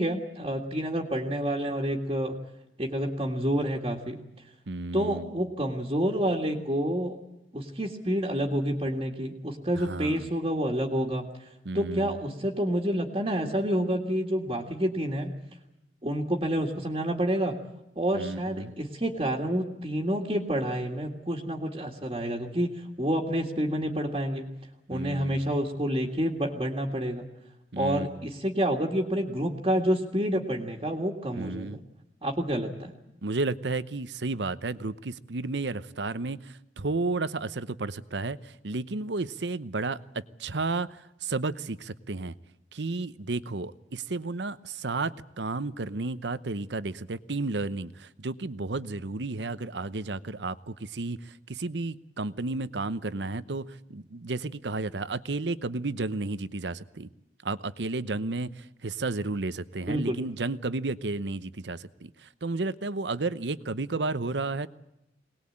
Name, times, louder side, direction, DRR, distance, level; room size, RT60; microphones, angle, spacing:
voice 1, 0.0-2.4 2.8-4.2 4.9-7.2 7.5-11.5 11.7-15.3 16.0-17.6 18.0-24.5 24.9-27.3 27.8-31.8 32.2-32.9 59.9-60.2, equal, 30° right, -2 dB, 2.0 m, -28 dB
voice 2, 4.7-5.4 9.7-10.3 11.6-12.2 18.1-18.7 24.9-25.4 27.7-28.2 31.3-31.8 33.2-42.3 42.7-57.1 57.4-64.7, right 3 dB, 80° right, 15 dB, 0.9 m, -32 dB
23.5 x 19.5 x 8.7 m, 0.87 s
head